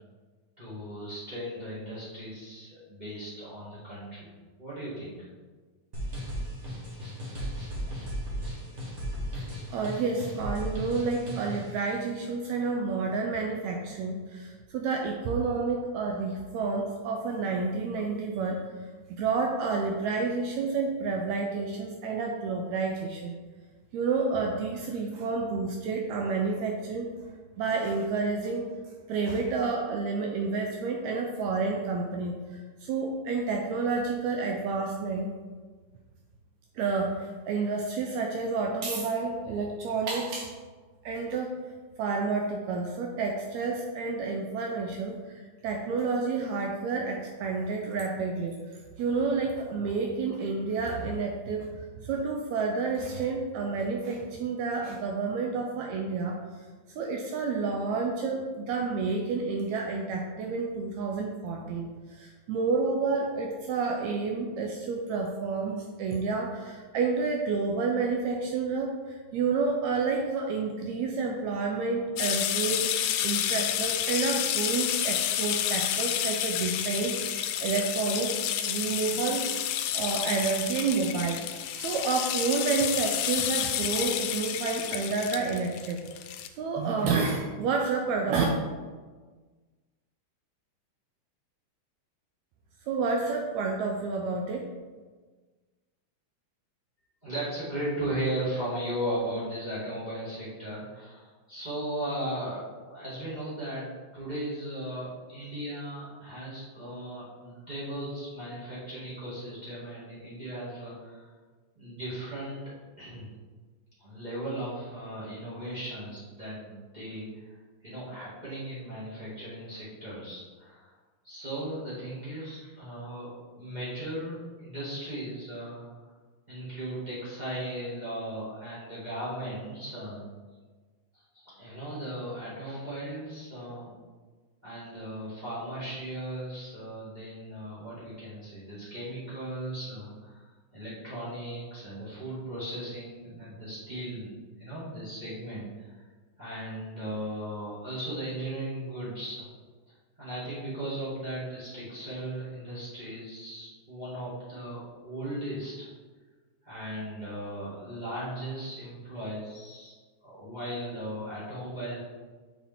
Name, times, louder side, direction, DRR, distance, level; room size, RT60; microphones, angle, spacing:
voice 1, 0.6-4.3 4.6-5.2 7.8-8.1 97.2-103.9 104.1-111.3 111.8-112.6 113.0-113.3 114.0-117.5 117.8-120.9 121.2-123.3 123.6-125.8 126.5-130.3 131.1-133.9 134.6-140.5 140.7-144.3 144.6-146.1 146.4-149.5 150.2-155.9 156.6-160.0 160.2-162.0, right 1 dB, 15° right, -11 dB, 1.8 m, -37 dB
sound 1, 5.9-11.8, equal, 40° right, 1.1 m, -36 dB
voice 2, 9.7-18.6 19.1-23.4 23.9-27.1 27.6-28.7 29.1-35.3 36.8-40.5 41.0-41.5 42.0-48.6 49.0-56.4 57.0-79.5 79.9-86.0 86.6-88.5 92.9-94.7, right 4 dB, 80° right, 1 dB, 1.9 m, -30 dB
sound 2, 72.2-86.5, left 10 dB, 85° left, 1.9 m, -30 dB
7.1 x 4.9 x 3.5 m, 1.4 s
omnidirectional pair, 3.3 m